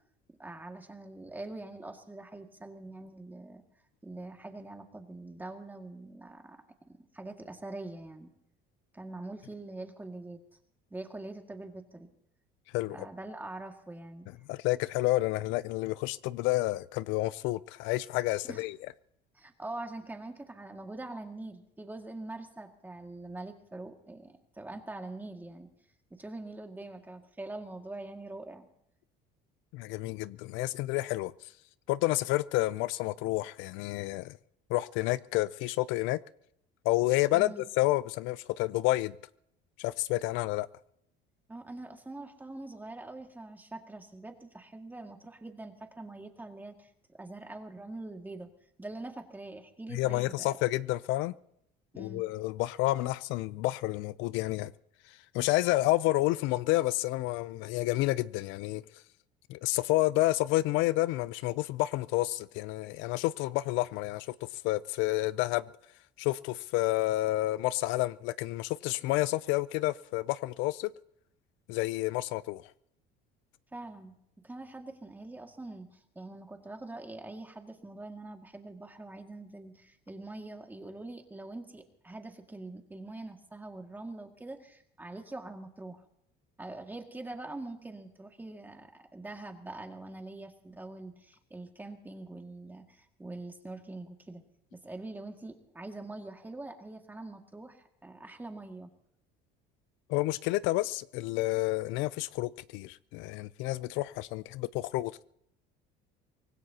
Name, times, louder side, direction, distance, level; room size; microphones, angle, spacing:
voice 1, 0.4-3.6 4.0-8.3 8.9-10.4 10.9-12.1 12.9-14.3 18.4-18.6 19.4-25.7 26.1-28.6 37.3-37.7 41.5-48.5 48.8-50.6 51.9-52.3 73.7-74.1 74.4-86.0 86.6-94.4 94.7-98.9, right 2 dB, 10° right, 2.0 m, -44 dB
voice 2, 12.7-13.1 14.5-18.8 29.7-31.5 31.9-34.4 34.7-36.2 36.8-39.2 39.8-40.7 49.9-51.3 52.0-54.7 55.1-58.8 59.5-64.3 64.5-65.7 66.2-70.9 71.7-72.6 100.1-105.2, left 18 dB, 80° left, 0.5 m, -30 dB
24.5 x 19.0 x 2.9 m
cardioid pair, 130°, 20 cm